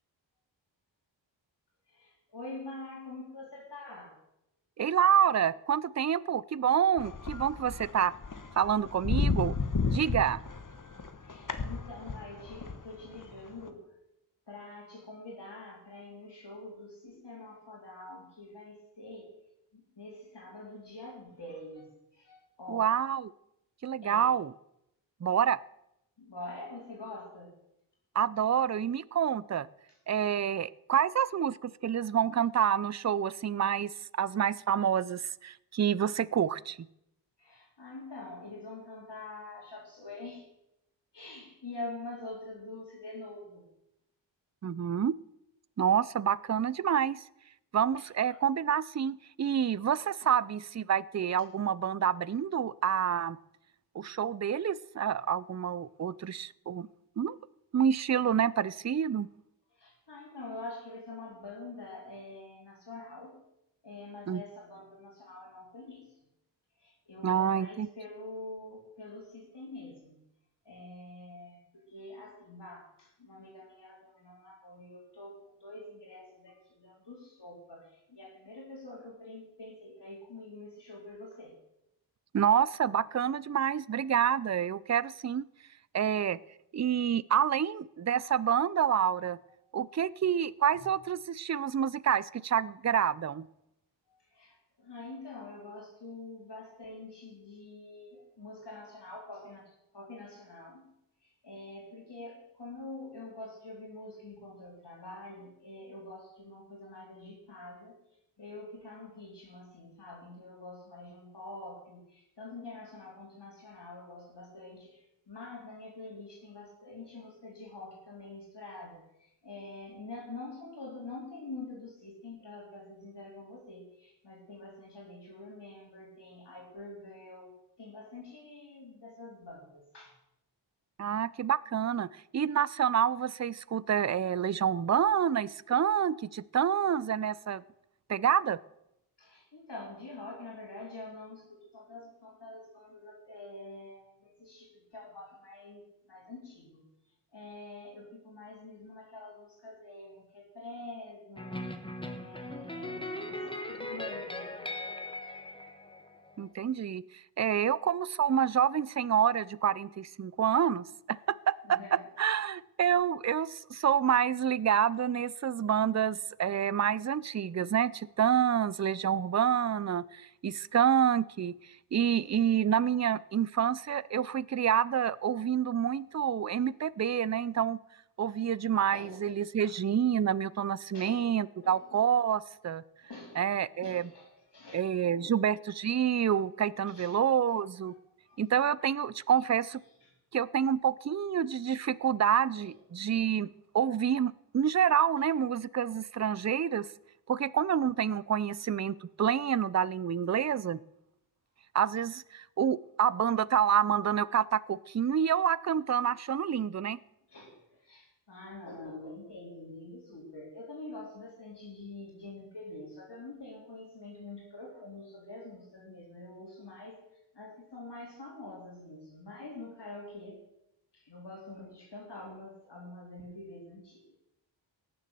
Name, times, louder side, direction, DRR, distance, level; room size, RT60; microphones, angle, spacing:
voice 1, 1.9-4.2 4.8-4.9 11.2-13.9 14.5-19.4 19.7-23.0 24.0-24.3 26.2-27.6 29.9-30.0 37.4-40.5 41.1-43.7 50.2-50.3 59.7-63.4 63.8-66.2 66.8-70.2 70.6-81.5 90.7-90.9 94.1-100.9 101.2-107.9 108.4-130.2 139.2-146.8 147.3-151.7 152.2-154.7 161.6-162.4 178.9-179.8 180.9-181.3 181.6-182.0 183.0-183.5 183.8-185.5 186.7-187.2 187.5-187.6 187.9-188.0 188.3-188.4 188.8-188.9 190.0-190.1 192.6-192.7 207.3-217.0 217.3-220.4 220.9-224.0, left 2 dB, 65° left, -2 dB, 3.9 m, -46 dB
voice 2, 4.8-8.1 8.6-9.5 9.9-10.4 22.7-23.3 23.8-24.5 25.2-25.6 28.2-29.7 30.1-36.8 44.6-45.1 45.8-47.2 47.7-53.4 54.0-56.9 57.2-57.4 57.7-59.3 64.3-64.4 67.2-67.9 82.3-85.5 85.9-86.4 86.7-89.4 89.7-93.5 131.0-132.1 132.3-137.6 138.1-138.6 156.4-157.0 157.4-161.8 162.2-171.5 171.9-177.8 178.2-182.8 183.4-184.1 184.7-187.9 188.4-189.8 190.3-193.5 193.7-196.9 197.3-200.8 201.7-207.0, right 9 dB, 40° right, 21 dB, 0.5 m, -28 dB
sound 1, 7.0-12.7 13.1-13.3 13.7-13.8, left 4 dB, 45° left, 1.2 m, -32 dB
sound 2, 151.4-156.4, left 1 dB, 10° left, 1.4 m, -39 dB
18.0 x 7.0 x 6.8 m, 0.83 s
wide cardioid pair, 60°, 45 cm